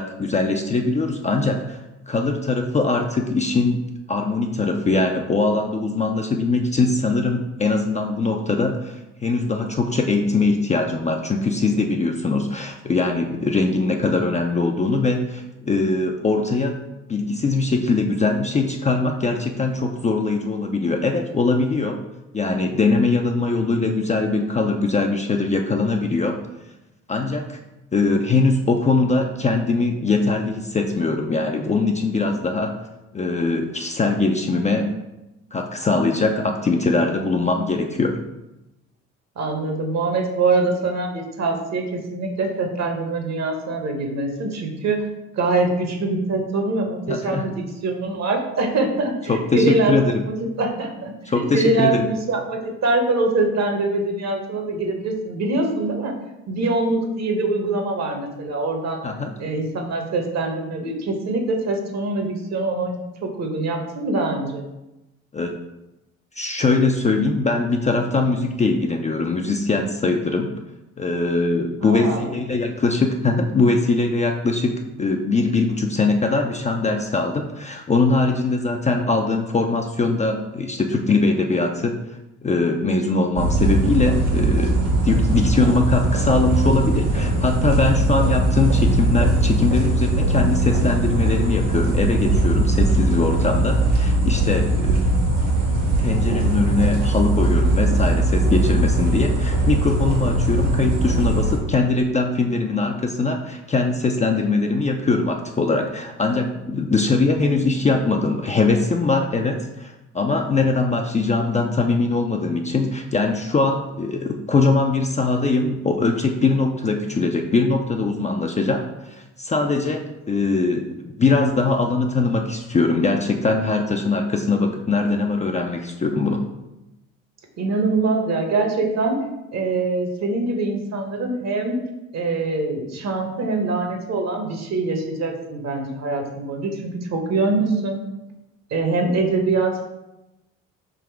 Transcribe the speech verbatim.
güzelleştirebiliyoruz. Ancak color tarafı artık işin armoni tarafı, yani o alanda uzmanlaşabilmek için sanırım en azından bu noktada henüz daha çokça eğitime ihtiyacım var. Çünkü siz de biliyorsunuz yani rengin ne kadar önemli olduğunu ve e, ortaya bilgisiz bir şekilde güzel bir şey çıkarmak gerçekten çok zorlayıcı olabiliyor. Evet, olabiliyor. Yani deneme yanılma yoluyla güzel bir color, güzel bir shader yakalanabiliyor. Ancak e, henüz o konuda kendimi yeterli hissetmiyorum. Yani onun için biraz daha e, kişisel gelişimime katkı sağlayacak aktivitelerde bulunmam gerekiyor. Anladım. Muhammed, bu arada sana bir tavsiye, kesinlikle seslendirme dünyasına da girmesi. Çünkü gayet güçlü bir ses tonu ve muhteşem bir diksiyonun var. Çok teşekkür ederim. Çok teşekkür ederim. Bir şey yapmak istersen o seslendirme dünyasına da girebilirsin. Biliyorsun değil mi? Diyonluk diye bir uygulama var mesela. Oradan e, insanlar seslendirme. Kesinlikle ses tonu ve diksiyonu ona çok uygun. Yaptın mı daha önce? Evet. Şöyle söyleyeyim, ben bir taraftan müzikle ilgileniyorum, müzisyen sayılırım. Ee, bu vesileyle yaklaşık bu vesileyle yaklaşık e, bir bir buçuk sene kadar bir şan dersi aldım. Onun haricinde zaten aldığım formasyonda işte Türk Dili ve Edebiyatı e, mezun olmam sebebiyle e, diksiyonuma katkı sağlamış olabilir. Hatta ben şu an yaptığım çekimler, çekimlerin üzerine kendi seslendirmelerimi yapıyorum. Eve geçiyorum sessiz bir ortamda. İşte pencerenin önüne halı koyuyorum vesaire ses geçirmesin diye. Mikrofonumu açıyorum, kayıt tuşuna basıp kendi reklam filmlerimin arkasına kendi seslendirmelerimi yapıyorum aktif olarak. Ancak dışarıya henüz iş yapmadım. Hevesim var, evet. Ama nereden başlayacağımdan tam emin olmadığım için, yani şu an e, kocaman bir sahadayım. O ölçek bir noktada küçülecek, bir noktada uzmanlaşacağım. Sadece e, biraz daha alanı tanımak istiyorum. Gerçekten her taşın arkasına bakıp nerede ne var öğrenmek istiyorum bunu. İnanılmaz ya. Gerçekten e, senin gibi insanların hem e, şanslı hem laneti olan bir şey yaşayacaksın bence hayatın boyunca. Çünkü çok yönlüsün. E, hem edebiyat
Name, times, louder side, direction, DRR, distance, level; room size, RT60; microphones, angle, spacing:
voice 1, 0.0-1.8 2.1-3.8 4.1-16.8 17.1-22.0 22.3-26.3 27.1-27.6 27.9-32.7 33.1-34.9 35.5-38.2 47.1-47.5 49.3-50.2 51.3-52.1 59.0-59.3 65.3-65.5 66.4-70.5 71.0-74.7 75.0-82.0 82.4-95.0 96.0-120.0 120.3-126.4, left 3 dB, 20° left, 3 dB, 0.4 m, -21 dB
voice 2, 39.4-45.0 45.4-56.1 56.5-59.0 59.4-64.6 71.8-72.3 127.6-129.2 129.5-131.8 132.1-138.0 138.7-139.9, right 3 dB, 50° right, 3 dB, 1.1 m, -23 dB
sound 1, 83.4-101.6, right 2 dB, 85° right, 1.2 m, -20 dB
3.7 x 2.9 x 4.6 m, 0.96 s
hypercardioid pair, 60°, 35 cm